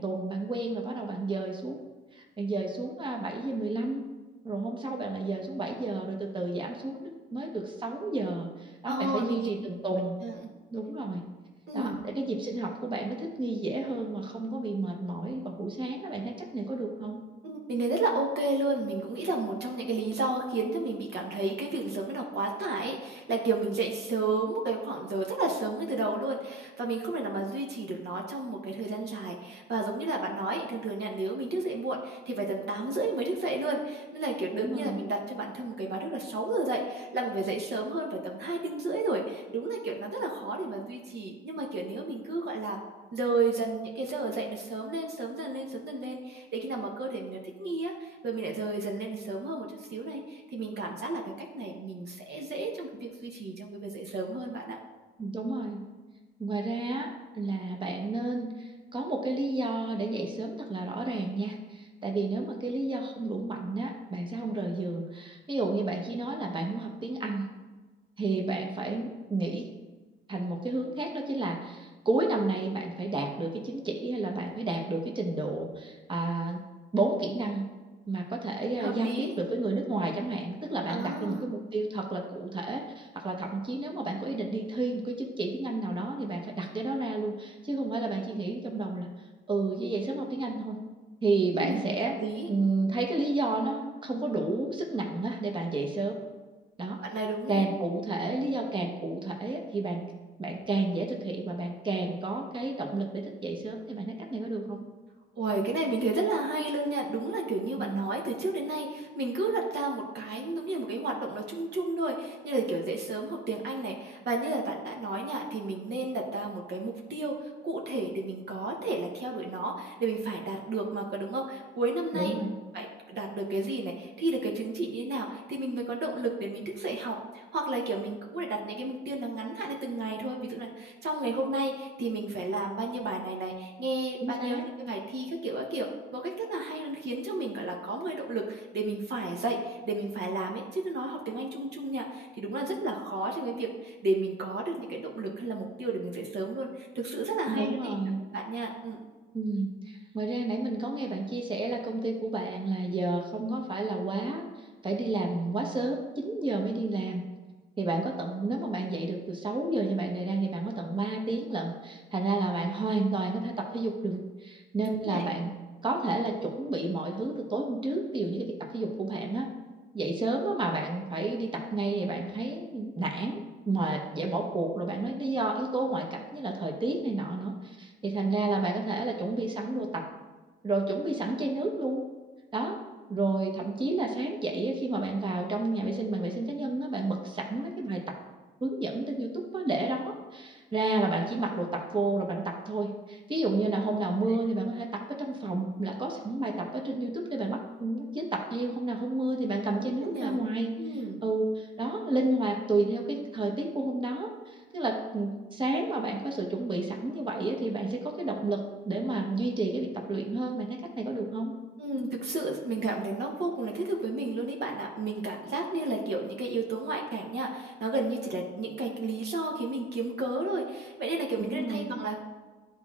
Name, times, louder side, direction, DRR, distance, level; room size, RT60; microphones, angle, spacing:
voice 1, 0.0-1.8 2.1-4.0 4.4-10.2 10.7-11.2 11.7-17.2 34.5-35.0 55.2-55.8 56.4-67.4 68.2-69.7 70.3-76.6 76.9-77.6 78.1-89.1 89.5-90.8 91.2-92.2 92.5-96.2 96.8-97.0 97.5-100.0 100.4-104.9 107.8-108.1 122.1-122.5 134.2-134.7 147.5-148.2 149.3-157.2 157.8-165.5 165.8-169.5 169.9-180.0 180.6-182.0 182.5-182.7 183.1-188.0 188.6-200.7 201.2-211.5 221.4-221.9, right 2 dB, 25° right, 1 dB, 1.0 m, -31 dB
voice 2, 8.9-9.5 10.2-10.3 11.7-12.0 17.4-42.8 43.1-54.8 78.8-79.3 80.9-81.4 91.5-91.9 92.2-92.5 97.0-97.7 105.4-122.3 122.7-147.9 148.3-149.0 164.8-165.3 199.8-200.4 200.8-201.2 211.8-222.1, right 2 dB, 60° right, 1 dB, 0.9 m, -32 dB
10.5 x 4.1 x 2.4 m, 1.3 s
cardioid pair, 90°, 20 cm